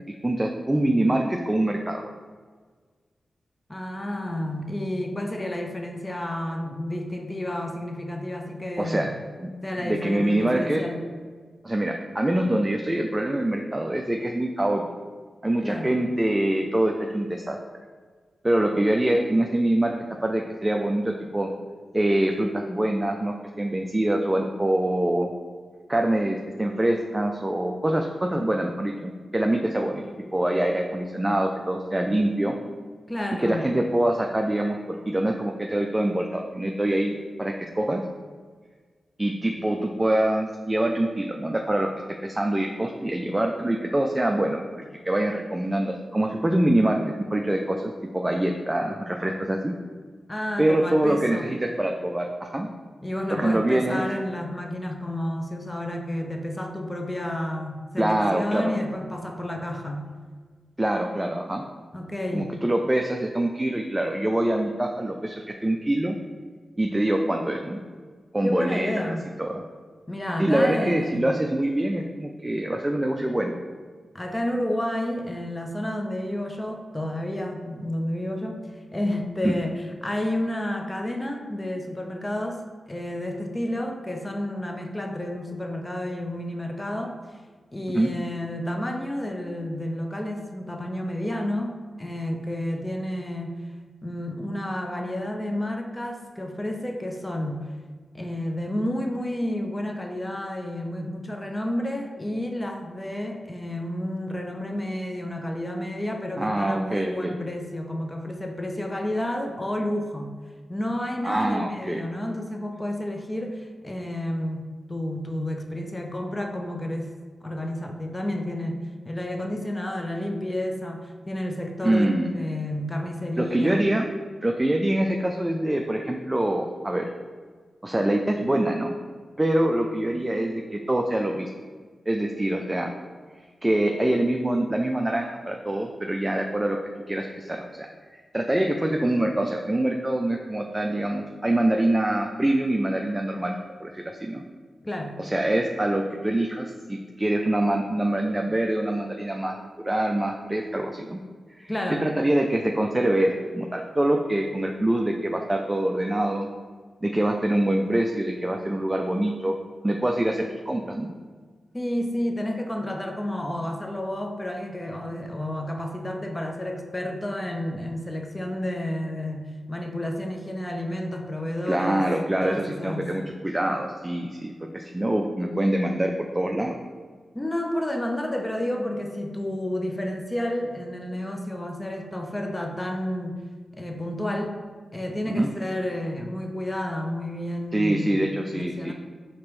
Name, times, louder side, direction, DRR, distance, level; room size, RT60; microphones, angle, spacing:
voice 1, 0.2-2.1 8.8-9.1 9.4-9.5 9.8-10.8 11.6-14.8 15.4-17.6 18.4-19.9 20.2-21.5 21.9-25.3 25.9-30.0 30.3-32.6 33.4-38.0 39.2-47.0 47.3-49.7 50.6-52.7 53.3-54.0 58.0-58.8 60.8-61.6 62.3-66.2 66.8-67.8 68.3-68.9 69.4-69.6 70.4-73.5 79.4-79.5 87.9-88.1 106.4-107.3 111.2-112.0 121.8-122.3 123.4-124.0 124.4-127.1 127.8-128.9 129.4-131.5 132.1-132.9 133.6-136.8 137.1-137.9 138.3-144.4 145.2-149.5 149.8-151.2 151.6-156.5 157.0-159.6 159.8-161.1 171.7-176.7 185.3-185.5 187.7-188.9, right 1 dB, 20° right, 2 dB, 0.4 m, -25 dB
voice 2, 3.7-9.2 9.6-11.0 15.6-15.9 33.1-33.7 50.3-51.5 53.0-60.1 61.9-62.6 68.4-69.3 70.1-71.3 74.1-78.6 78.9-79.8 80.0-82.6 82.9-87.2 87.7-93.5 94.0-97.7 98.1-110.3 110.7-117.1 117.4-122.1 122.3-123.9 144.8-145.2 151.7-152.0 161.7-172.1 172.4-173.1 177.3-183.4 183.7-184.5 184.9-188.2 188.5-188.9, left 1 dB, 25° left, 3 dB, 0.6 m, -30 dB
4.4 x 2.9 x 3.1 m, 1.5 s
cardioid pair, 40°, 0 cm